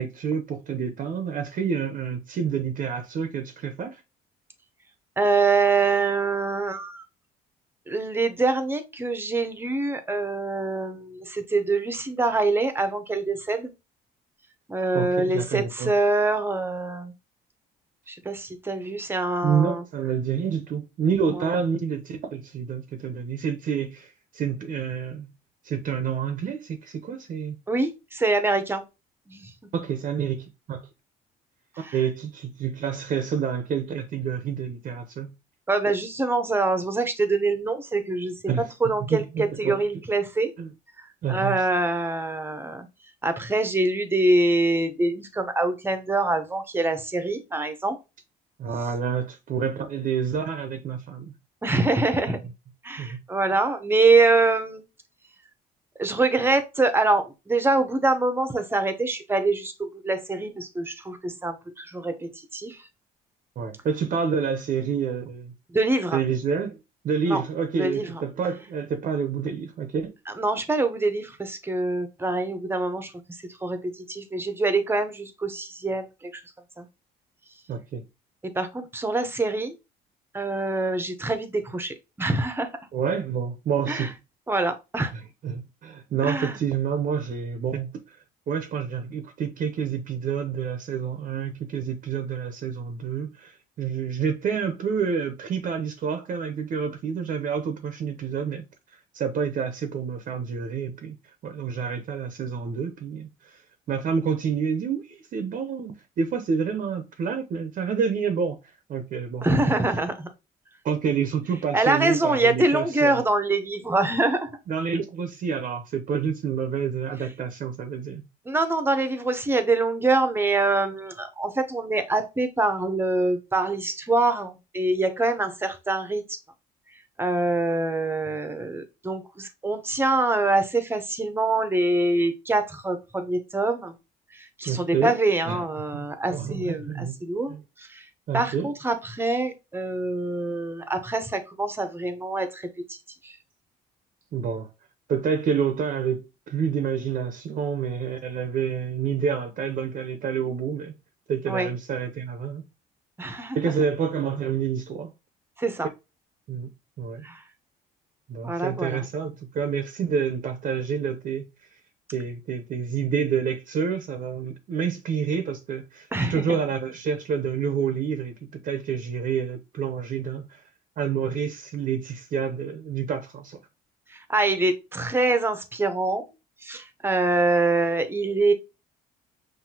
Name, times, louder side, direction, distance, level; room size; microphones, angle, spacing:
voice 1, 0.0-4.0 14.9-15.9 19.4-25.3 25.6-27.6 29.7-30.9 31.9-35.4 38.5-39.8 40.6-40.7 41.2-41.6 48.6-51.3 52.3-52.4 53.0-53.2 63.6-65.5 66.1-66.8 67.0-70.1 77.7-78.1 82.9-84.1 85.1-88.2 88.5-98.7 99.1-101.2 101.4-103.6 103.9-108.6 108.9-109.5 110.8-113.2 114.7-118.3 134.7-135.2 135.4-135.6 135.9-137.2 137.5-137.6 138.3-138.7 144.3-144.7 145.1-150.9 151.3-152.6 153.5-155.1 156.5-156.7 157.0-157.3 158.3-161.8 162.1-170.6 171.0-173.6, right 7 dB, 50° right, 0.8 m, -28 dB
voice 2, 5.2-7.0 7.9-13.7 14.7-17.1 18.1-19.8 21.4-21.5 27.7-28.8 29.3-29.5 31.8-32.0 35.7-38.3 38.8-40.5 41.0-42.9 43.2-48.0 51.6-52.4 52.8-54.8 56.0-62.8 65.7-66.2 67.3-67.4 67.8-68.2 70.4-73.1 73.6-76.4 76.8-76.9 78.5-79.7 80.3-82.7 83.9-84.1 84.5-85.1 86.2-86.6 109.4-110.3 111.7-114.5 118.5-126.3 127.2-133.9 134.3-138.0 138.3-143.0 143.2-143.4 151.5-151.7 153.2-153.6 155.6-155.9 157.2-157.4 158.4-159.0 166.1-166.6 174.1-176.3 176.6-178.5, right 2 dB, 15° right, 0.8 m, -25 dB
5.8 x 2.7 x 2.8 m
cardioid pair, 110°, 17 cm